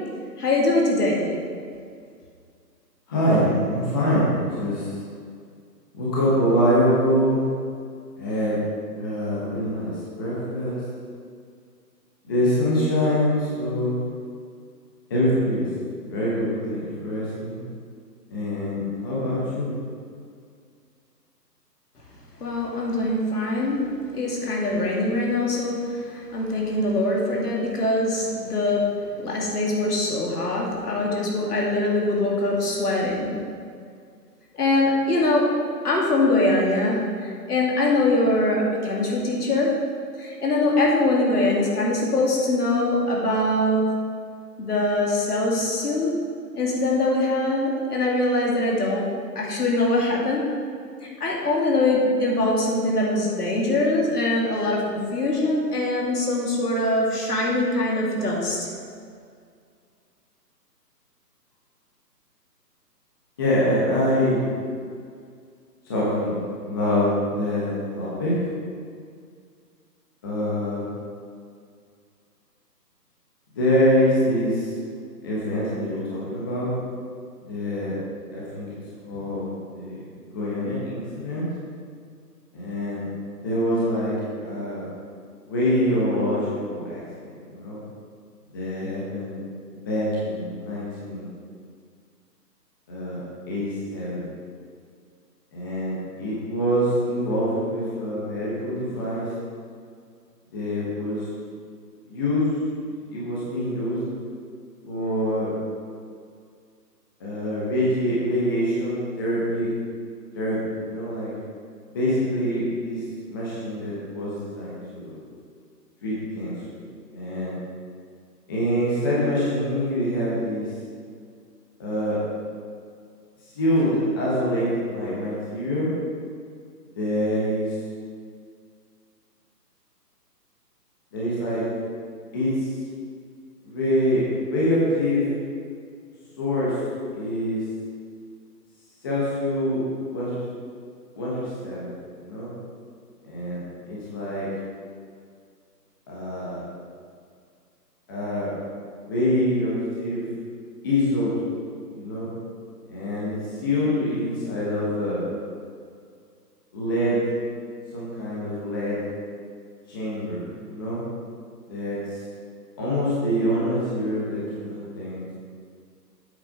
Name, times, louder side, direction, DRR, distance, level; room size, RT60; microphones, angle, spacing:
voice 1, 0.4-1.3 22.4-23.8 24.1-25.8 26.1-28.8 29.2-33.3 34.6-35.5 35.8-39.7 40.2-43.8 44.6-46.1 46.6-49.0 49.4-50.4 51.0-58.7, left 2 dB, 65° left, -3 dB, 2.4 m, -23 dB
voice 2, 3.1-4.9 5.9-7.4 8.2-8.6 9.0-10.8 12.3-14.0 15.1-15.7 16.1-17.6 18.3-19.7 63.4-64.4 65.8-68.4 70.2-70.9 73.5-74.7 75.2-76.7 77.5-77.9 78.3-78.8 79.0-79.5 79.7-80.0 80.3-81.5 82.5-83.1 83.4-84.9 85.5-87.8 88.5-89.4 89.8-91.3 92.9-94.3 95.5-99.3 100.5-101.3 102.1-104.0 104.8-105.5 107.2-109.7 110.3-111.3 111.9-113.0 113.3-115.2 116.0-116.8 117.1-117.6 118.5-120.7 121.8-122.2 123.5-125.9 126.9-127.7 131.1-131.6 132.3-132.7 133.6-135.3 136.4-136.7 137.1-137.6 139.0-139.8 140.1-140.5 141.1-141.9 142.2-142.5 143.2-144.5 146.1-146.7 148.1-148.5 149.1-150.3 150.8-151.3 151.6-151.7 151.9-152.3 152.9-155.2 156.7-157.2 157.9-159.0 159.9-161.0 161.7-162.2 162.8-165.3, equal, 15° left, -8 dB, 0.9 m, -25 dB
8.2 x 6.9 x 4.9 m, 2.2 s
hypercardioid pair, 160°, 50 cm